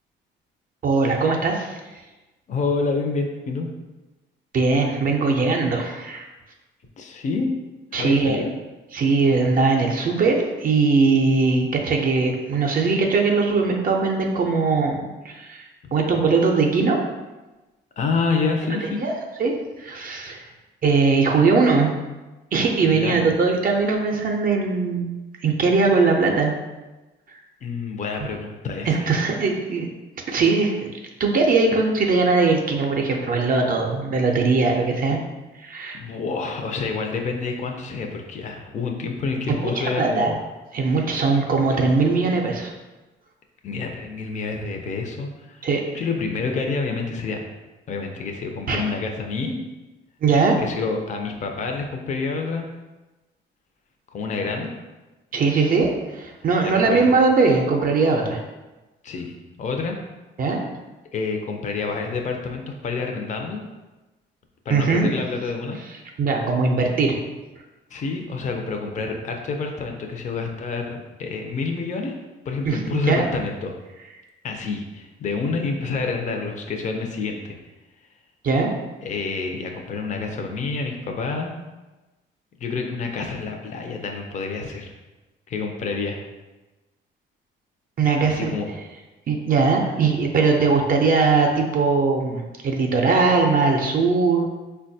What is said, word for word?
Hola, ¿cómo estás? Hola, bien, bien. ¿Y tú? Bien, vengo llegando. ¿Sí? ¿A dónde? Sí, sí, andaba en el súper y cacha que, no sé si cacha que en los supermercados venden como, como estos boletos de Kino, Ah, ya, de sí, sí. lotería, ¿sí? Eh, y jugué uno y, y venía Ya. todo el camino pensando en, en qué haría con la plata. Mm, buena pregunta esa. Entonces, eh, eh, sí, ¿tú qué harías con, si te ganaras el Kino, por ejemplo, el loto, la lotería, lo que sea? Buah, o sea, igual depende de cuánto sea, porque ya hubo un tiempo en el que Es el poto mucha era plata, como, es mucho, son como tres mil millones de pesos. mira, tres mil millones de pesos. Sí. Yo lo primero que haría, obviamente, sería, obviamente, que si yo comprarme una casa a mí, ¿Ya? que si yo a mis papás les compraría otra, como una grande, Sí, sí, sí. No, ya no la misma después, donde viven, compraría otra. sí, otra, ¿Ya? eh, compraría varios departamentos para ir arrendando, para no Ujú. perder la plata de una. Ya, como invertir. Sí, o sea, pero comprar harto departamento que se va a gastar eh, mil millones, por ejemplo, en puros ¿Ya? departamentos. Así, de una y empezar a arrendarlos, que sea el mes siguiente. ¿Ya? Eh, y a comprar una casa para mí, a mis papás. Yo creo que una casa en la playa también podría ser. Que compraría. Una Así casa. como, y- ¿Ya? Y, pero ¿te gustaría tipo el litoral, más al sur?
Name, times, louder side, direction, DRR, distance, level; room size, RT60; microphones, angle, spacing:
voice 1, 0.8-1.8 4.5-6.2 7.9-8.4 8.9-17.0 19.0-19.1 19.4-20.4 20.8-21.9 22.5-25.1 25.4-26.6 28.8-29.9 30.3-30.9 31.2-35.2 35.6-36.0 39.5-40.4 40.7-42.7 45.6-45.8 48.7-48.8 50.2-50.6 55.3-58.4 60.4-60.6 64.7-65.1 66.2-67.2 72.7-73.3 78.4-78.7 88.0-88.5 89.3-94.5, right 4 dB, 45° right, 1 dB, 0.4 m, -20 dB
voice 2, 2.5-3.7 7.0-7.5 7.9-8.5 15.8-15.9 18.0-19.0 22.9-23.2 27.6-29.1 35.9-40.4 43.6-45.7 45.9-47.4 47.9-49.5 50.6-52.7 54.1-54.7 56.6-57.1 59.0-59.3 59.6-60.0 61.1-63.6 64.7-65.8 67.9-72.2 72.4-73.7 74.4-77.5 79.0-81.5 82.6-84.9 85.5-86.2 88.2-88.7 89.8-89.9, left 4 dB, 40° left, 3 dB, 0.4 m, -28 dB
3.9 x 2.2 x 2.6 m, 1.1 s
cardioid pair, 90°, 20 cm